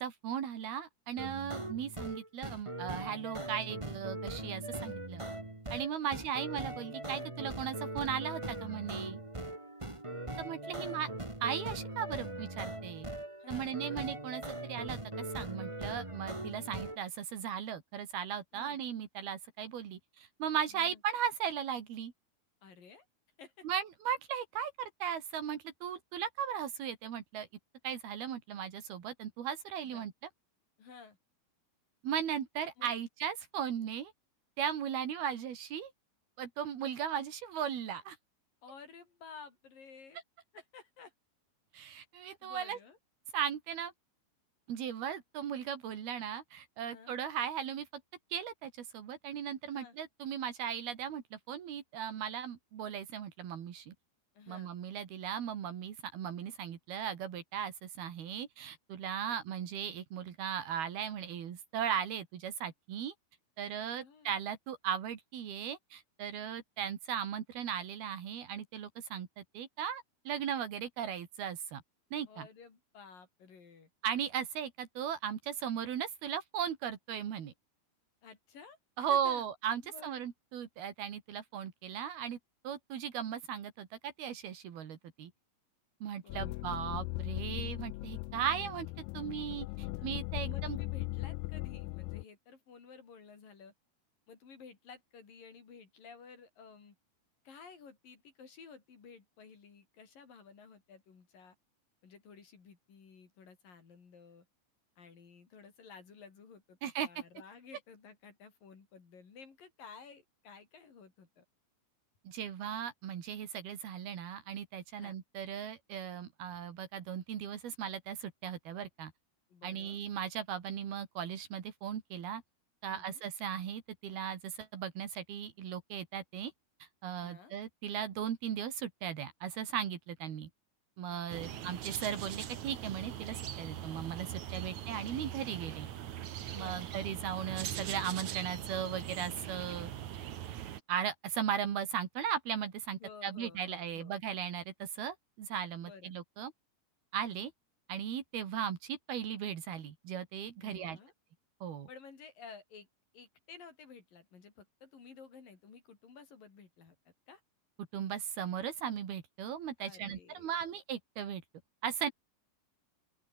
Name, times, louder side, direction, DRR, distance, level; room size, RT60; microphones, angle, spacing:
voice 1, 0.0-5.2 5.7-9.2 10.4-11.1 11.4-13.1 13.5-22.1 23.6-27.5 27.8-30.1 32.0-34.1 34.6-35.9 36.4-38.2 41.7-42.8 43.3-43.9 44.7-47.9 48.3-53.9 54.5-63.1 63.6-71.8 72.1-72.5 74.0-77.5 79.0-82.4 82.6-85.3 86.0-88.9 89.1-90.8 106.8-107.1 112.3-119.1 119.6-122.4 122.8-126.5 126.8-130.5 131.0-135.9 136.5-139.9 140.9-146.5 147.1-147.5 147.9-151.0 151.6-151.9 157.9-161.4 161.8-162.1, right 9 dB, 80° right, 4.3 m, -37 dB
sound 1, 1.2-17.0, right 1 dB, 10° right, 2.5 m, -41 dB
voice 2, 10.6-11.0 13.4-14.1 18.5-18.8 20.7-21.0 22.6-23.1 23.4-23.7 29.8-30.1 30.8-31.2 32.8-33.0 38.6-40.2 40.5-41.1 42.4-43.0 46.8-47.2 49.7-50.0 54.4-54.7 59.3-59.4 63.7-64.4 72.3-73.9 78.2-79.5 79.8-80.2 86.0-86.6 89.8-90.1 90.5-93.7 94.3-97.0 97.4-101.6 102.0-104.5 105.0-111.4 115.0-115.1 119.5-120.0 122.9-123.2 127.2-127.5 131.1-131.8 136.5-136.8 143.0-144.1 145.8-146.1 150.6-151.1 151.9-152.9 153.1-157.4 159.8-160.5, left 5 dB, 65° left, 5.9 m, -54 dB
sound 2, 86.3-92.2, left 22 dB, 90° left, 1.9 m, -39 dB
sound 3, 131.3-140.8, right 11 dB, 60° right, 2.4 m, -41 dB
open air
omnidirectional pair, 4.4 m